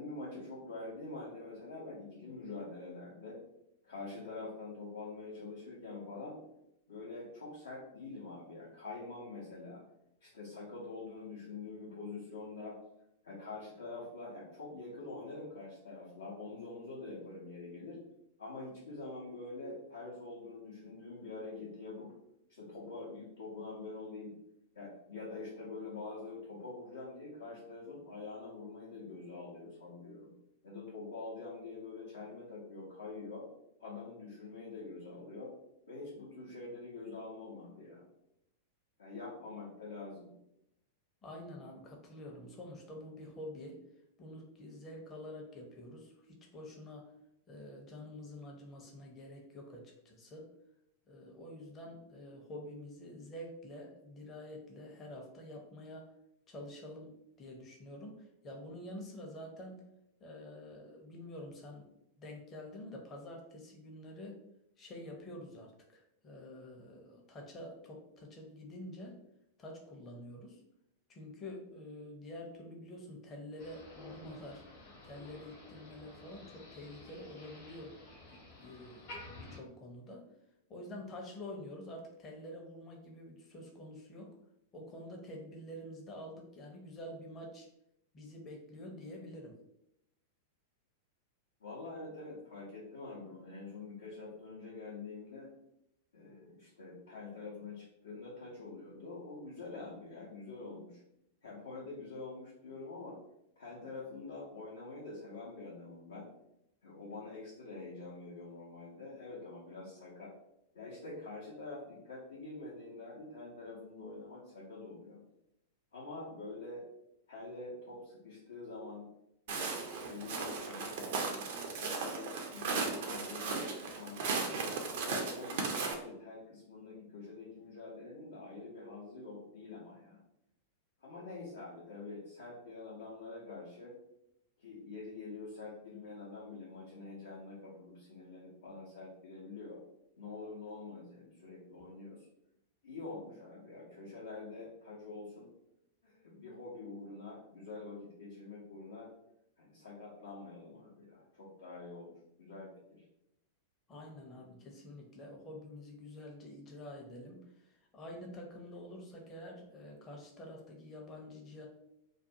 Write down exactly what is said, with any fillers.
Bu maça çok verdiğim halde mesela ben ikili mücadelelerde karşı taraftan top almaya çalışırken falan böyle çok sert değilim abi ya. Kaymam mesela. İşte sakat olduğunu düşündüğüm bir pozisyonda yani karşı tarafla yani çok yakın oynarım karşı tarafla. Omuz omuza da yaparım yere gelir. Ama hiçbir zaman böyle ters olduğunu düşündüğüm bir hareketi yapıp işte topa ilk topunan ben olayım yani ya da işte böyle bazıları topa vuracağım diye karşı tarafın ayağına vurmayı da göze alıyor sanmıyorum. Ya da topu alacağım diye böyle çelme takıyor, kayıyor. Adamı düşürmeyi de göze alıyor. Ve hiç bu tür şeyleri göze almam abi ya. Yani yapmamak da lazım. Aynen abi, katılıyorum. Sonuçta bu bir hobi. Bunu zevk alarak yapıyoruz. Hiç boşuna e, canımızın acımasına gerek yok açıkçası. E, o yüzden e, hobimizi zevkle, dirayetle her hafta yapmaya çalışalım diye düşünüyorum. Ya bunun yanı sıra zaten e, bilmiyorum sen denk geldin mi de pazartesi günleri şey yapıyoruz artık. E, taça top taça gidince taç kullanıyoruz. Çünkü e, diğer türlü biliyorsun tellere vurmalar, tellere ittirmeler falan çok tehlikeli olabiliyor e, birçok konuda. O yüzden taçla oynuyoruz. Artık tellere vurma gibi bir söz konusu yok. O konuda tedbirlerimizi de aldık. Yani güzel bir maç bizi bekliyor diyebilirim. Vallahi evet evet fark ettim abi. En son birkaç hafta önce geldiğimde e, işte tel tarafına çıktığında taç oluyordu. O güzel abi ya, güzel olmuş. Yani bu arada güzel olmuş diyorum ama tel tarafında oynamayı da seven bir adamım ben. Yani o bana ekstra heyecan veriyor normalde. Evet ama biraz sakat. Ya işte karşı taraf dikkatli girmediğinden tel tarafında oynamak sakat oluyor. Ama böyle telle top sıkıştığı zaman tel kısmındaki köşedeki mücadelenin de ayrı bir hazzı yok değil ama ya. Ama neyse abi tabii sert giren adamlara karşı ki yeri geliyor sert girmeyen adam bile maçın heyecanına kapılıp sinirlenip bana sert girebiliyor. Ne olur ne olmaz yani sürekli oynuyoruz. İyi olmuş abi ya köşelerde taç olsun. Bir hobi uğruna, güzel vakit geçirmek uğruna yani sakatlanmayalım abi ya. Çok daha iyi olur. Güzel fikir. Aynen abi kesinlikle. Hobimizi güzelce icra edelim. Aynı takımda olursak eğer e, karşı taraftaki yabancı cihat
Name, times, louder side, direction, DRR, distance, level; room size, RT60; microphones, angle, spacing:
voice 1, 0.0-3.4 3.8-6.4 6.9-9.8 10.2-12.8 13.2-18.0 18.4-22.1 22.5-24.3 24.7-30.3 30.6-33.4 33.8-35.5 35.9-38.1 39.0-40.3 91.6-95.5 96.1-101.0 101.4-103.2 103.6-106.3 106.8-110.3 110.7-115.2 115.9-116.9 117.3-119.1 119.5-121.2 121.8-122.3 122.5-124.2 124.7-130.2 131.0-134.0 134.6-139.8 140.2-142.3 142.8-145.5 146.0-149.1 149.6-152.1 152.4-153.0, left 3 dB, 70° left, -6 dB, 0.7 m, -46 dB
voice 2, 41.2-43.8 44.2-47.1 47.5-50.5 51.1-56.1 56.5-59.8 60.2-64.4 64.8-69.2 69.6-70.6 71.1-74.6 75.0-77.9 78.3-80.2 80.7-84.4 84.7-87.7 88.1-89.6 153.9-161.7, left 1 dB, 25° left, 0 dB, 0.7 m, -48 dB
Motor vehicle (road), 73.6-79.6, left 2 dB, 50° left, 1.0 m, -52 dB
Walk footsteps, 119.5-125.9, right 4 dB, 55° right, 0.5 m, -36 dB
2.4 x 2.2 x 2.7 m, 0.81 s
figure-of-eight pair, 95°, 0 cm